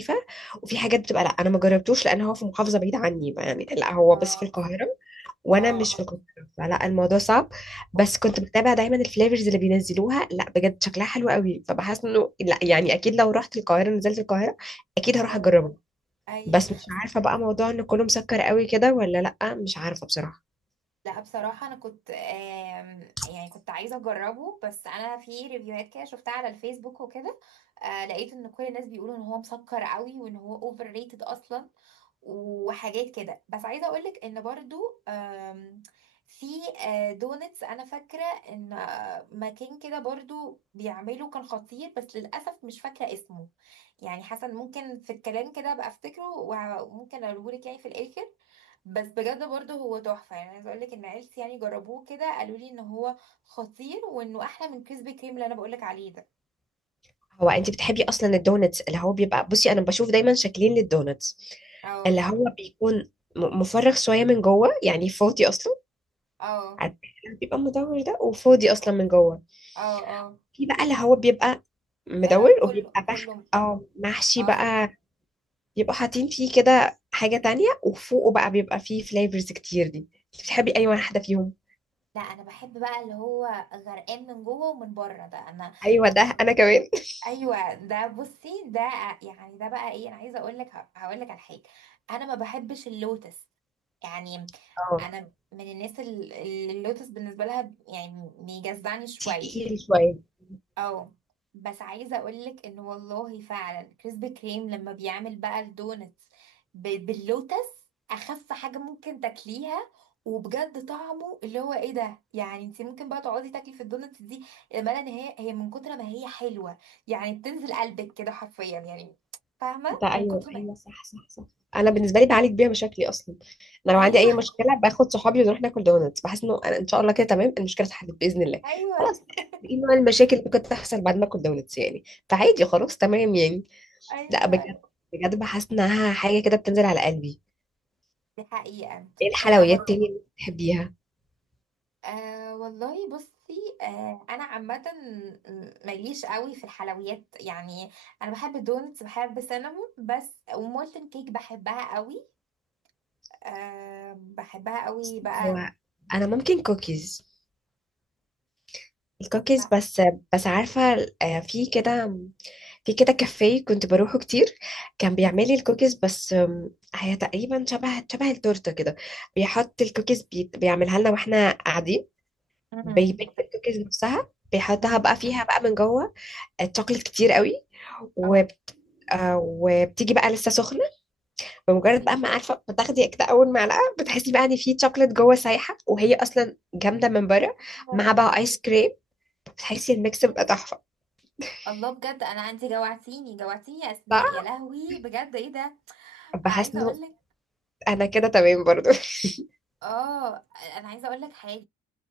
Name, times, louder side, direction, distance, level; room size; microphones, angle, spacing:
voice 1, 0.0-5.9 6.4-15.7 16.5-20.3 23.2-23.3 57.4-63.0 63.3-65.7 66.8-66.9 67.2-69.8 70.6-71.6 72.1-73.3 73.5-74.9 75.8-80.0 80.3-81.5 85.8-87.2 94.8-95.0 99.2-100.2 120.0-121.0 121.7-123.4 123.8-128.6 129.0-129.1 129.7-133.6 134.3-134.7 135.1-137.3 139.2-140.9 155.4-155.7 156.1-157.2 158.7-158.8 159.2-172.0 172.8-173.1 173.6-174.2 174.5-178.4 179.1-180.9 181.4-188.9 189.6-190.8 191.4-191.7 194.1-194.4 196.3-196.9 197.9-199.4, equal, ahead, 0.6 m, -22 dB
voice 2, 4.1-4.4 5.6-5.9 15.2-15.5 16.3-16.6 21.0-35.8 36.3-56.2 61.8-62.2 66.4-66.8 68.8-68.9 69.8-70.4 72.2-72.8 73.1-73.4 74.4-74.6 82.1-85.9 87.2-93.3 94.0-99.6 100.8-101.1 101.5-107.7 108.1-119.1 119.6-120.6 123.9-124.4 128.6-129.5 134.1-134.8 138.5-139.1 139.4-139.9 142.0-152.2 153.4-155.6 159.6-159.7 165.2-165.3 172.7-173.2 174.8-175.0 178.2-178.4 187.9-188.2 190.3-190.4 191.7-197.1 199.8-201.6, right 10 dB, 65° right, 0.6 m, -34 dB
2.6 x 2.0 x 2.8 m
supercardioid pair, 65°, 35 cm